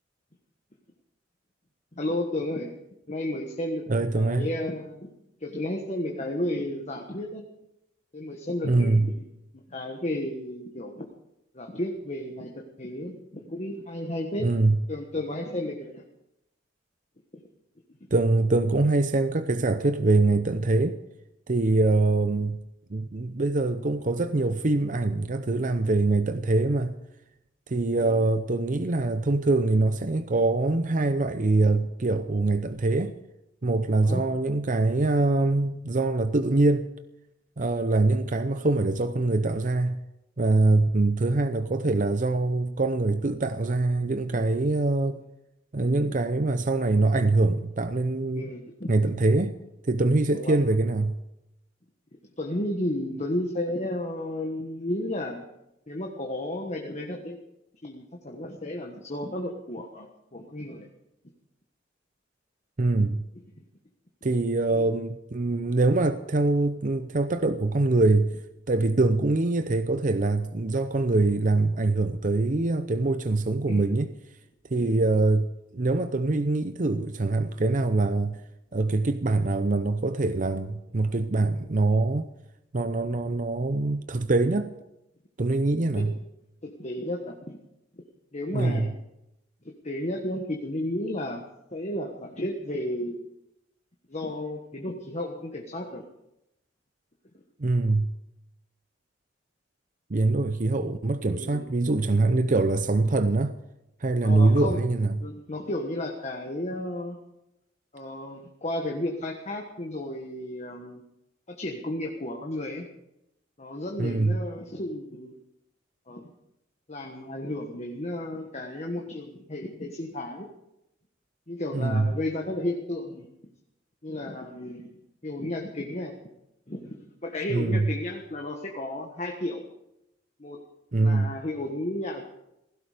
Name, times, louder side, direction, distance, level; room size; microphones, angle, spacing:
voice 1, 2.0-2.7 3.1-5.1 5.4-7.4 8.1-9.2 9.5-11.1 11.5-14.5 14.9-16.0 28.0-28.2 33.9-34.3 46.0-46.2 48.3-48.9 50.3-50.6 52.4-55.4 55.9-57.4 57.8-60.9 64.7-64.8 73.7-73.9 74.7-75.0 86.0-86.1 86.6-87.6 88.3-88.9 89.6-91.4 91.7-93.3 94.1-96.0 101.3-101.7 102.2-102.5 104.2-104.8 105.2-107.2 107.9-111.0 111.5-112.9 113.6-115.3 116.1-116.3 116.9-120.5 121.5-123.3 124.0-124.9 125.2-126.1 126.7-126.9 127.2-129.7 130.4-130.6 131.0-132.3, left 1 dB, 35° left, 1.4 m, -33 dB
voice 2, 3.9-4.5 8.6-9.1 14.4-14.8 18.1-21.0 21.5-22.6 22.9-27.0 27.7-33.1 33.6-36.9 37.6-40.0 40.4-45.2 45.7-48.5 48.9-49.5 49.8-51.2 62.8-63.3 64.2-68.3 68.7-74.1 74.7-78.4 78.7-82.3 82.7-84.8 85.4-86.1 88.5-88.9 97.6-98.1 100.1-103.5 104.0-105.2 114.0-114.4 121.7-122.1 127.5-127.9 130.9-131.4, right 2 dB, 45° right, 0.7 m, -24 dB
16.5 x 16.0 x 5.1 m
head